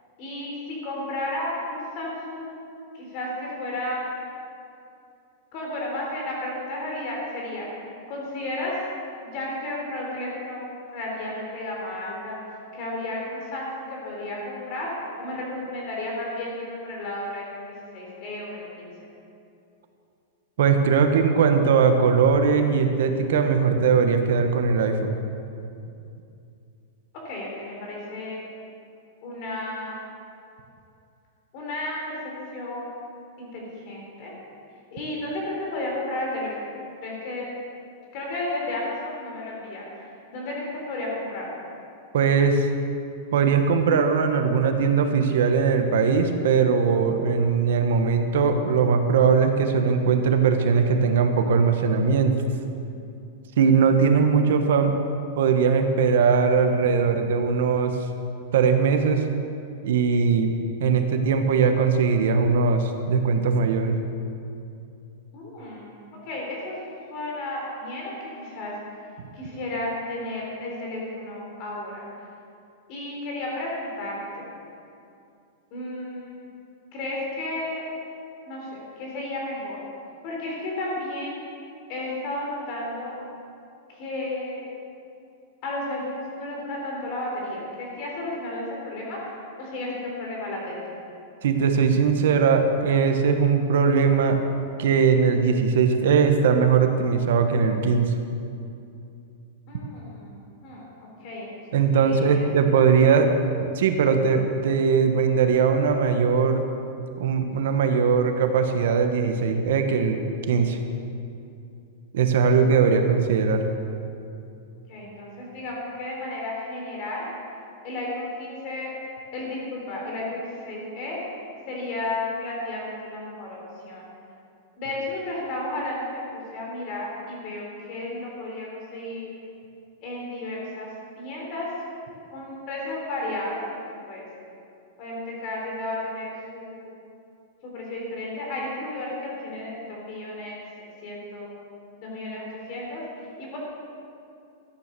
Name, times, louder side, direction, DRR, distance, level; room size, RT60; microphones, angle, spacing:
voice 1, 0.2-2.6 2.9-4.0 5.5-7.7 8.1-8.8 9.2-12.4 12.7-14.9 15.2-19.1 27.2-28.4 29.2-30.0 31.5-32.9 33.4-34.3 34.9-36.6 37.0-37.5 38.1-41.5 65.3-66.7 67.1-68.7 69.3-72.0 72.9-74.4 75.7-76.5 76.9-77.9 78.4-79.8 80.2-81.4 81.9-83.2 84.0-84.6 85.6-90.9 99.7-100.9 101.2-101.5 101.9-102.4 103.0-103.1 114.9-117.3 117.8-118.9 119.3-121.2 121.7-124.0 124.8-129.3 130.0-130.9 131.2-131.7 132.3-133.8 134.1-134.2 135.0-136.8 137.6-141.5 142.0-143.0 143.4-143.6, left 1 dB, 35° left, -3 dB, 3.7 m, -33 dB
voice 2, 20.6-25.2 42.1-42.7 43.3-52.3 53.6-54.9 55.4-58.0 58.5-59.2 59.8-60.5 60.8-64.0 91.4-94.4 94.8-98.1 101.7-103.3 103.7-106.6 107.2-110.2 110.5-110.8 112.1-113.6, right 5 dB, 65° right, 6 dB, 1.1 m, -20 dB
13.0 x 9.5 x 6.7 m, 2.6 s
supercardioid pair, 175°, 0 cm